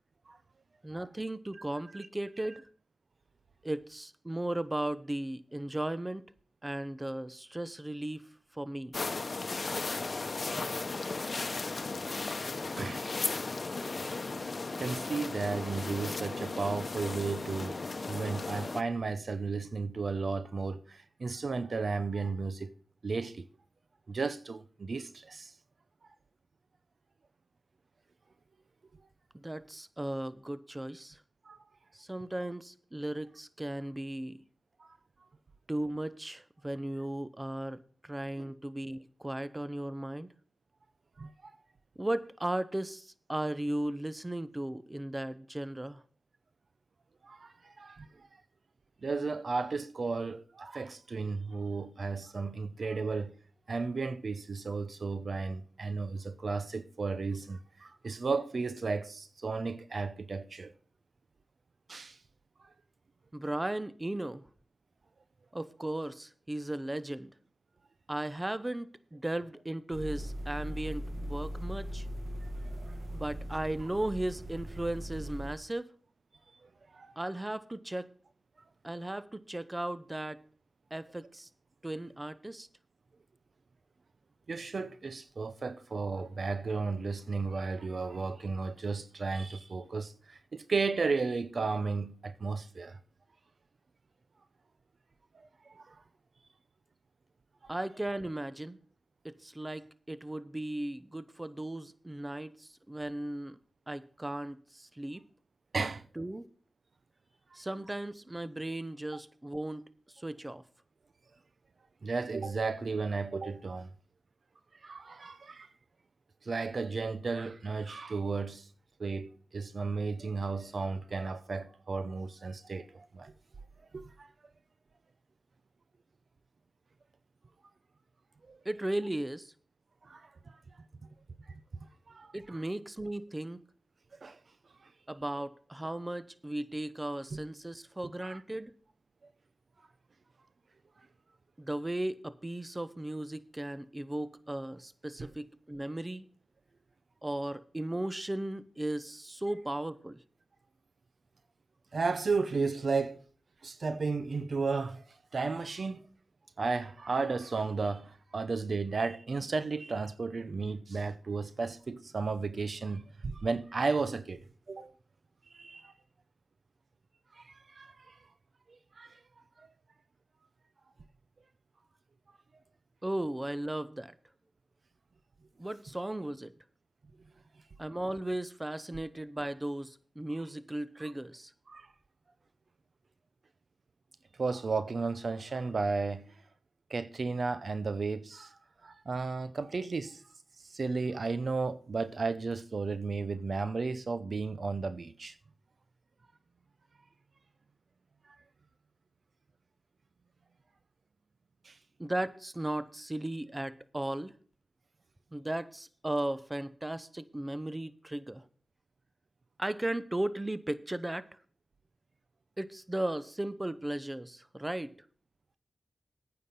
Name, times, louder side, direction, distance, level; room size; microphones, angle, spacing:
voice 1, 0.8-2.6 3.6-6.2 6.6-8.3 8.5-8.9 29.3-31.2 31.9-34.4 35.7-40.3 42.0-46.0 63.3-64.4 65.5-67.3 68.1-72.1 73.1-75.9 77.2-78.1 78.8-80.4 80.9-81.5 81.8-82.7 97.7-98.8 99.2-103.6 103.9-105.2 106.2-106.5 107.5-109.9 110.1-110.6 128.6-129.5 132.3-133.6 135.1-138.7 141.6-146.3 147.2-150.2 173.0-174.1 175.6-176.5 177.8-181.5 202.0-204.3 205.3-208.4 209.6-211.3 212.6-214.9, right 1 dB, 20° right, 0.8 m, -36 dB
sound 1, 8.9-18.8, left 3 dB, 55° left, 0.9 m, -36 dB
voice 2, 12.8-13.1 14.8-17.8 18.1-22.7 23.0-23.5 24.1-25.5 31.4-31.6 34.8-35.0 38.4-38.5 41.2-41.5 47.2-48.4 49.0-53.3 53.7-60.7 61.9-62.2 62.6-62.7 72.4-72.5 72.8-73.0 76.6-77.2 79.1-79.2 84.5-93.0 95.3-96.0 97.6-97.7 105.7-106.1 112.0-113.9 114.8-115.7 116.4-118.7 119.0-123.3 123.9-124.3 128.5-128.6 130.0-130.6 131.5-131.6 132.1-132.6 134.1-134.4 134.8-134.9 137.3-137.4 138.2-138.4 145.2-145.3 151.9-153.2 153.6-156.1 156.6-164.9 165.5-166.0 167.3-168.3 168.7-169.2 169.6-169.7 181.7-181.9 184.4-186.3 186.9-190.2 190.6-195.4 198.2-198.4 201.6-201.8, right 4 dB, 65° right, 0.7 m, -34 dB
sound 2, 69.9-75.5, equal, 50° right, 1.6 m, -39 dB
9.3 x 5.8 x 8.3 m
cardioid pair, 45°, 0 cm